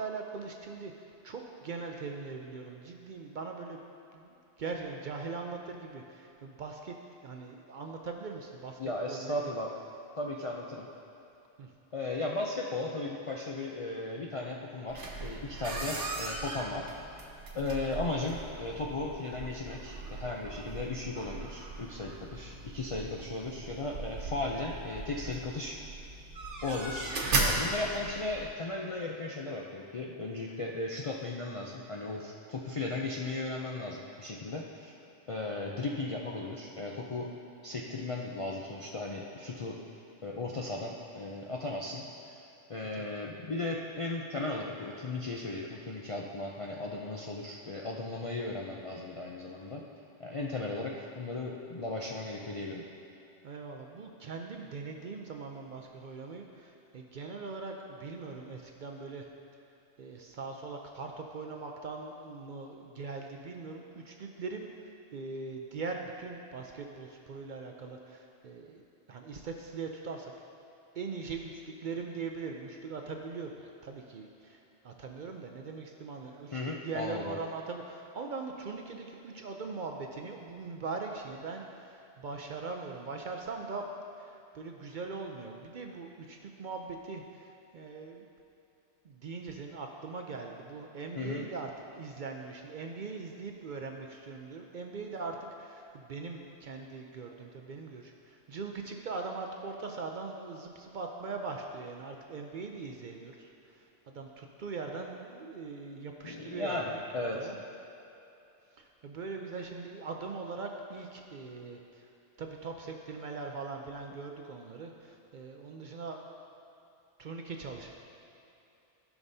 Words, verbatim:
alakalı şimdi çok genel terimleri biliyorum. Ciddiyim, bana böyle gerçekten cahil anlatır gibi basket yani anlatabilir misin? Basket ya estağfurullah. Tabii ki anlatırım. Ee, ya basketbol tabii ilk başta bir, e, bir tane topum var. E, iki tane de e, potam var. E, amacım e, topu fileden geçirmek. E, herhangi bir şekilde üçlük olabilir, üç sayılık atış, iki sayılık atış olabilir ya da e, faalde e, tek sayılık atış olabilir. Bunu yapmak için temel bilmen gereken şeyler var tabii ki. Öncelikle e, şut atmayı bilmem lazım. Hani o topu fileden geçirmeyi öğrenmem lazım bir şekilde. E, dribbling yapmak olabilir. E, topu sektirmem lazım sonuçta, hani şutu e, orta sahadan e, atamazsın. E, bir de en temel olarak turnikeyi söyleyeyim. Turnike adımla hani adımı nasıl olur, e, adımlamayı öğrenmem lazım da aynı zamanda. Yani en temel olarak bunları da başlamam gerekiyor diyebilirim. Eyvallah. Bu kendim denediğim zaman ben basket oynamayı e, genel olarak bilmiyorum, eskiden böyle e, sağa sola kartop oynamaktan mı geldi bilmiyorum. Üçlüklerim e, diğer bütün basketbol sporuyla alakalı e, hani istatistiğe tutarsak en iyi şey üçlüklerim diyebilirim. Üçlük atabiliyorum. Tabii ki atamıyorum da ne demek istediğimi anlıyorum. Üçlük diğerler oranı atamıyorum. Ama ben bu turnikedeki üç adım muhabbetini, bu mübarek şeyi ben başaramıyorum. Başarsam da böyle güzel olmuyor. Bir de bu üçlük muhabbeti e, deyince senin aklıma geldi. Bu N B A'de artık izlenmiyor. Şimdi N B A izleyip öğrenmek istiyorum diyorum. N B A'de artık benim kendi gördüğüm, tabii benim görüşüm. Cılgı çıktı, adam artık orta sahadan zıp zıp atmaya başlıyor yani. Artık N B A'de izleyemiyoruz. Adam tuttuğu yerden e, yapıştırıyor. Yani, evet. Böyle güzel şimdi adım olarak ilk e, tabii top sektirmeler falan filan gördük onları. E, onun dışında turnike çalıştık.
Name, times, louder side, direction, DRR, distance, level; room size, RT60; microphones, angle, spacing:
voice 1, 0.0-3.8 4.1-6.9 7.2-9.5 11.6-11.7 17.8-17.9 22.5-22.6 28.0-28.1 32.9-33.0 42.9-43.0 53.4-59.3 60.0-68.8 69.1-70.3 70.9-83.9 84.2-88.3 89.0-107.0 107.3-107.6 108.8-112.1 112.4-116.2 117.2-117.9, right 4 dB, 55° right, 2 dB, 0.6 m, -41 dB
voice 2, 8.8-9.7 10.2-10.9 11.9-16.9 17.5-25.8 26.6-34.9 35.3-37.3 37.6-39.8 40.2-42.1 42.7-49.8 50.2-52.8 76.5-77.4 91.2-91.5 106.2-107.5, left 2 dB, 50° left, -2 dB, 0.4 m, -36 dB
sound 1, 14.9-28.5, right 3 dB, 80° right, 1.3 m, -37 dB
14.0 x 6.0 x 2.7 m, 2.8 s
omnidirectional pair, 1.2 m